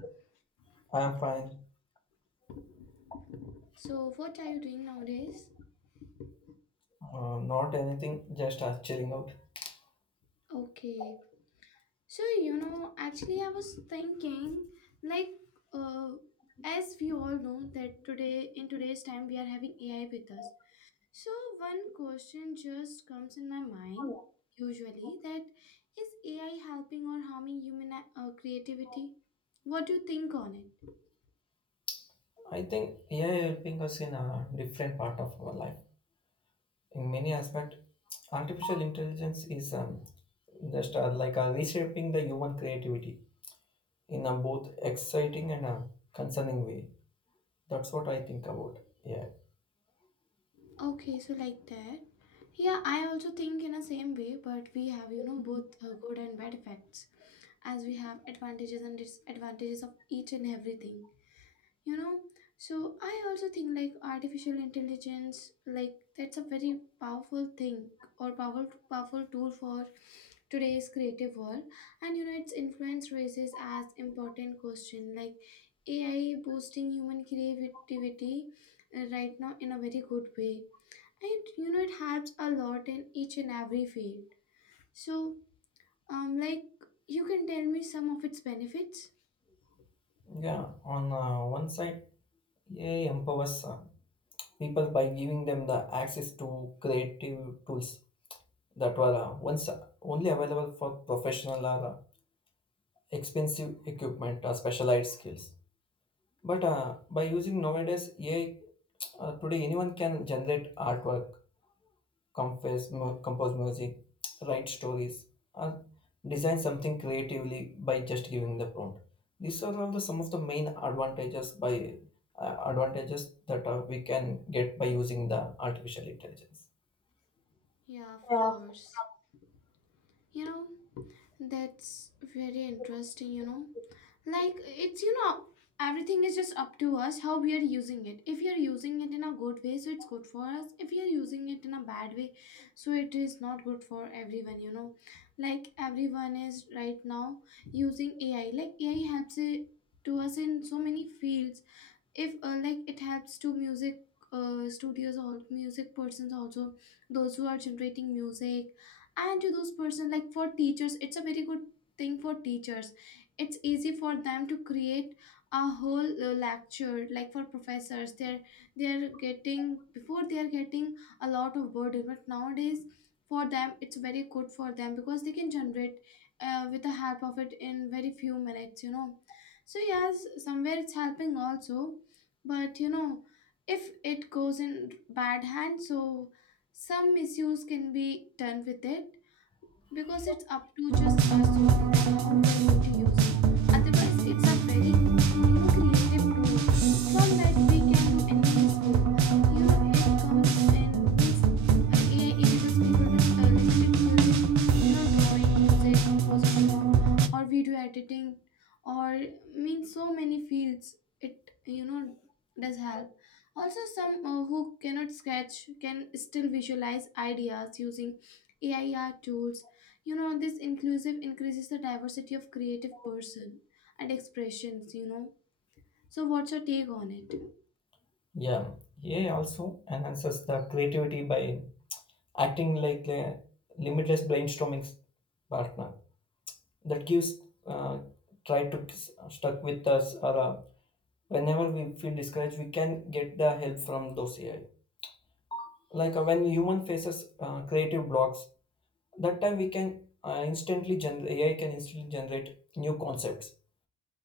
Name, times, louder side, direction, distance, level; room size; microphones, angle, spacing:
voice 1, 0.9-1.6 7.0-9.8 11.0-11.1 20.4-20.5 24.0-24.2 28.9-29.0 31.9-32.1 32.4-35.8 36.9-37.8 38.1-40.0 40.6-43.1 44.1-45.9 46.1-46.9 47.7-48.7 49.0-49.3 73.5-73.8 90.3-92.0 92.7-93.9 94.6-98.0 98.8-102.0 103.1-105.5 106.4-108.5 109.0-111.3 112.3-114.0 114.2-115.2 115.5-115.9 116.2-118.9 119.4-122.0 122.4-126.4 128.2-128.6 190.3-190.4 223.0-223.1 228.3-228.7 229.0-232.0 232.3-233.4 233.8-234.9 235.5-235.9 236.8-237.3 237.7-238.1 238.4-240.6 241.3-244.7 245.0-245.1 245.5-248.4 249.1-253.5, left 3 dB, 15° left, 0.6 m, -32 dB
voice 2, 3.3-5.4 6.2-6.3 10.5-11.2 11.6-11.7 12.1-14.7 15.0-15.3 15.7-16.2 16.6-20.5 20.7-24.1 24.6-29.1 29.7-30.6 50.6-52.0 52.3-61.0 61.3-61.5 61.9-62.2 62.6-67.9 68.2-80.6 80.9-84.2 84.7-85.3 86.1-86.6 87.1-89.1 127.9-129.0 130.3-130.7 131.0-135.4 135.8-149.6 150.0-153.9 154.3-161.6 162.0-172.8 173.3-181.9 182.4-183.2 183.7-186.3 186.8-189.0 189.9-195.0 195.3-201.4 201.9-204.4 204.8-208.4 208.8-210.9 211.2-211.3 211.6-212.1 212.6-223.6 224.0-225.3 226.1-227.5, left 6 dB, 80° left, 0.6 m, -35 dB
sound 1, 190.9-207.3, right 6 dB, 65° right, 0.5 m, -23 dB
3.5 x 2.3 x 2.6 m
cardioid pair, 90°, 30 cm